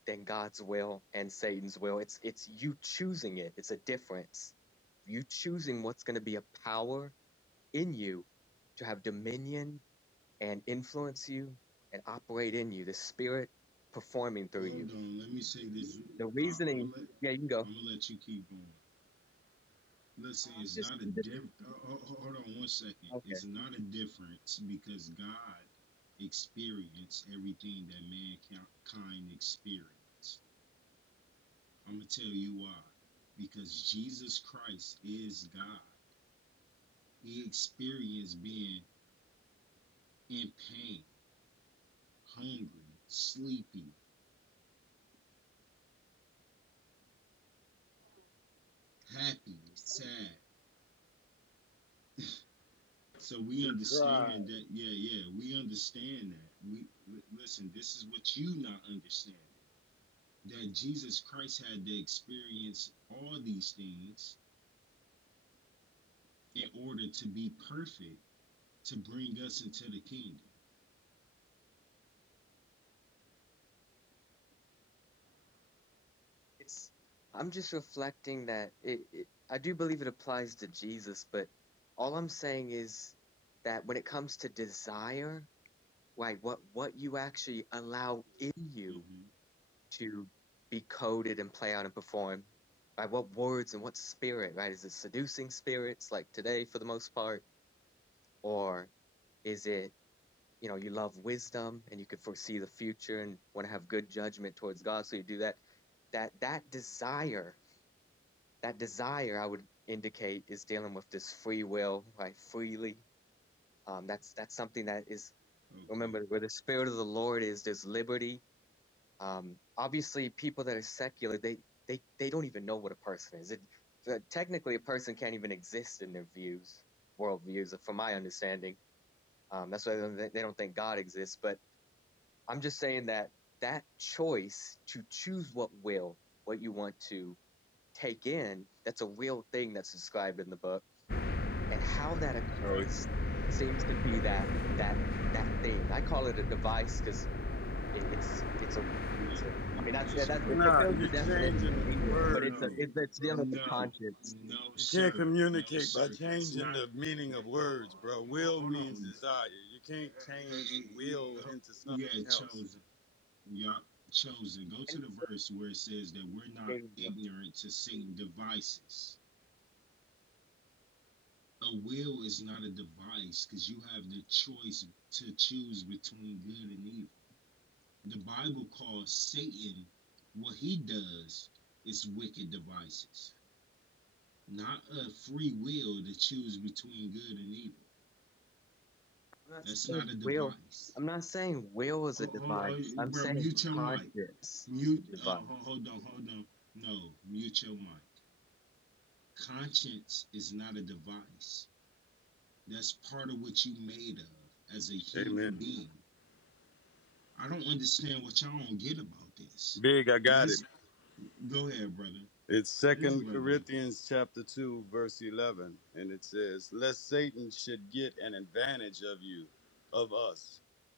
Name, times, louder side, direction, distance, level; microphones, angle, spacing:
voice 1, 0.0-4.5 5.1-7.1 7.7-8.2 8.8-9.8 10.4-11.6 11.9-13.5 13.9-14.9 16.2-16.9 17.2-17.7 20.5-21.3 23.1-23.4 76.6-76.9 77.3-81.5 82.0-83.1 83.6-85.5 86.2-89.1 89.9-90.3 90.7-92.4 93.0-97.4 98.4-98.9 99.4-99.9 100.6-105.6 106.1-107.5 108.6-113.0 113.9-115.3 115.9-118.4 119.2-121.6 121.9-123.7 124.0-126.8 127.2-128.8 129.5-131.6 132.5-133.3 133.6-136.1 136.5-137.4 137.9-140.8 141.7-143.0 143.5-144.5 144.8-145.0 145.3-147.3 147.9-148.9 149.4-149.5 149.8-154.1 164.9-165.0 166.7-167.1 189.5-190.5 191.0-193.5 193.7-194.7 195.3-195.4, left 1 dB, 20° left, 2.3 m, -39 dB
voice 2, 14.6-17.1 17.6-18.8 20.2-25.7 26.2-29.9 30.2-30.4 31.8-32.9 33.4-35.9 37.2-38.8 40.3-41.0 42.3-43.9 48.1-48.3 49.1-50.4 52.2-52.4 53.2-59.5 60.4-64.4 66.5-68.2 68.8-70.4 88.9-89.3 115.7-116.2 148.5-148.6 149.0-152.8 153.3-153.9 154.2-156.9 157.3-159.3 160.0-161.6 161.8-162.8 163.5-163.9 164.1-169.2 171.6-177.1 178.0-179.9 180.3-181.5 181.8-183.3 184.5-187.8 189.6-190.9 191.5-191.6 192.2-194.1 194.7-196.5 196.7-198.0 199.4-201.7 202.7-206.0 207.3-209.8 210.3-210.6 211.2-212.3 213.0-213.6, right 5 dB, 55° right, 2.6 m, -41 dB
voice 3, 53.6-54.4 142.1-142.2 142.6-142.9 143.3-143.6 150.5-152.9 153.2-153.4 154.9-158.9 159.2-160.7 161.0-161.6 161.9-162.0 162.3-162.4 205.1-205.5 209.8-210.6 212.5-219.5 219.9-220.6, left 3 dB, 75° left, 1.4 m, -33 dB
sound 1, 141.1-152.4, left 2 dB, 50° left, 1.3 m, -34 dB
head